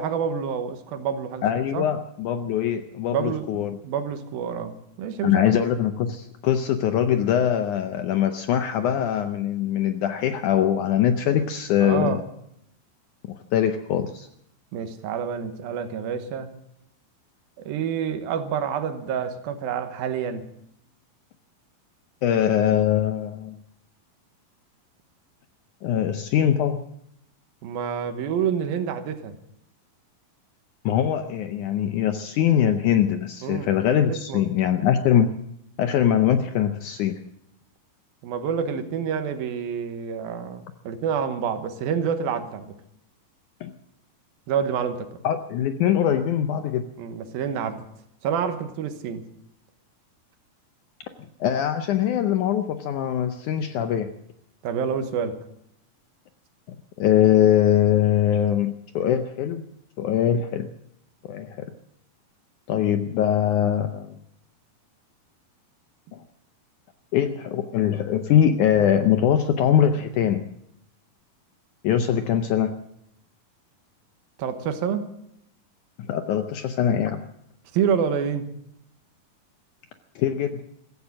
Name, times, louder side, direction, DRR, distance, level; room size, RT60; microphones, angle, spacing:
voice 1, 0.0-1.4 1.7-1.9 3.1-5.4 11.8-12.3 14.7-16.5 17.6-20.4 27.6-29.3 33.4-33.7 34.3-34.4 38.2-42.7 44.5-45.1 47.0-47.8 48.2-49.3 54.6-55.4 74.4-75.1 77.7-78.5, right 7 dB, 80° right, 9 dB, 3.0 m, -28 dB
voice 2, 1.4-3.8 5.2-12.2 13.3-14.3 22.2-23.6 25.8-26.8 30.9-35.3 35.8-37.2 43.6-43.7 45.2-46.9 51.4-54.1 57.0-59.6 60.0-60.7 61.3-61.7 62.7-64.2 66.1-66.2 67.1-70.5 71.8-72.7 76.0-77.2 80.2-80.6, left 10 dB, 75° left, 8 dB, 1.8 m, -22 dB
15.5 x 15.0 x 6.1 m, 0.75 s
omnidirectional pair, 4.3 m